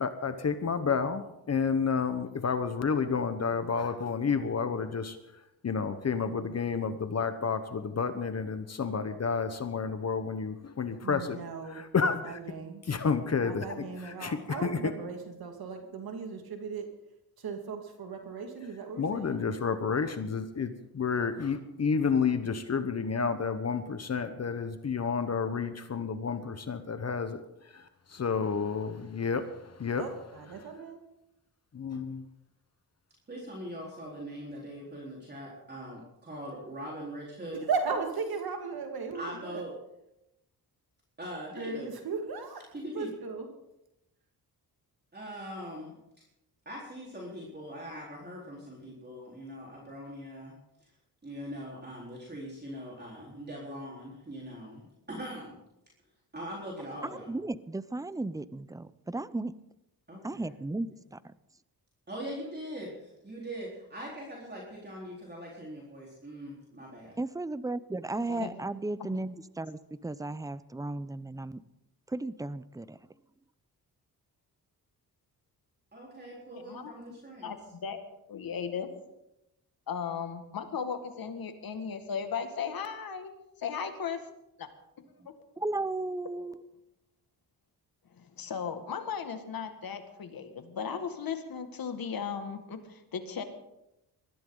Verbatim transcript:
I, I take my bow, and um, if I was really going diabolical and evil, I would have just, you know, came up with a game of the black box with the button in it, and somebody dies somewhere in the world when you when you press it. No, not that game. Okay. Not that game at all. How is reparations though? So like the money is distributed to folks for reparations? Is that what we're More saying? Than just reparations. It's, it's we're e- evenly distributing out that one percent that is beyond our reach from the one percent that has it. So, yep, yep. Oh, that's okay. Mm. Please tell me y'all saw the name that they put in the chat um, called Robin Rich Hood. I was thinking Robin Hood. Wait, I vote. Uh, David. Let's go. Um, I see some people. I have heard from some people. You know, Abronia. You know, um, Latrice. You know, uh, Devlon. You know. I'm looking at all I of them. went. Defining didn't go, but I went. I Okay. had movie stars. Oh yeah, you did. You did. I guess I just like pick on you because I like hearing your voice. Mm, my bad. And for the record, I had I did the Ninja Stars because I have thrown them and I'm pretty darn good at it. Okay, pull them from the strings. That creative. Um, my coworkers in here in here, so everybody say hi. Say hi, Chris. No. Hello. So my mind is not that creative, but I was listening to the um the chat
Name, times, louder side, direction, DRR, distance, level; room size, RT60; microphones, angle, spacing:
voice 1, 0.0-1.2 1.5-5.2 5.6-11.4 11.7-12.4 12.9-14.9 19.0-27.4 27.7-30.1 31.7-32.2, left 5 dB, 45° left, 9 dB, 1.1 m, -30 dB
voice 2, 11.0-12.8 13.4-16.9 17.4-19.4 29.9-31.0 37.6-39.6 41.6-42.6 42.9-43.5, right 5 dB, 75° right, 4 dB, 2.2 m, -37 dB
voice 3, 33.3-37.6 39.1-39.8 41.2-41.9 42.7-43.1 45.1-46.0 46.7-50.5 51.2-55.6 56.3-57.3 60.1-60.5 62.1-67.2 75.9-77.5, equal, 25° right, -4 dB, 4.1 m, -41 dB
voice 4, 57.0-59.5 60.2-61.3 67.2-71.6 72.1-73.0 85.6-86.6, right 2 dB, 10° right, 16 dB, 0.6 m, -35 dB
voice 5, 76.6-76.9 77.4-78.0 78.3-78.9 79.9-83.3 83.6-84.2 84.6-84.7 85.3-85.4 88.1-93.4, left 6 dB, 65° left, 6 dB, 2.0 m, -36 dB
20.5 x 14.0 x 4.0 m, 0.88 s
cardioid pair, 100°, 37 cm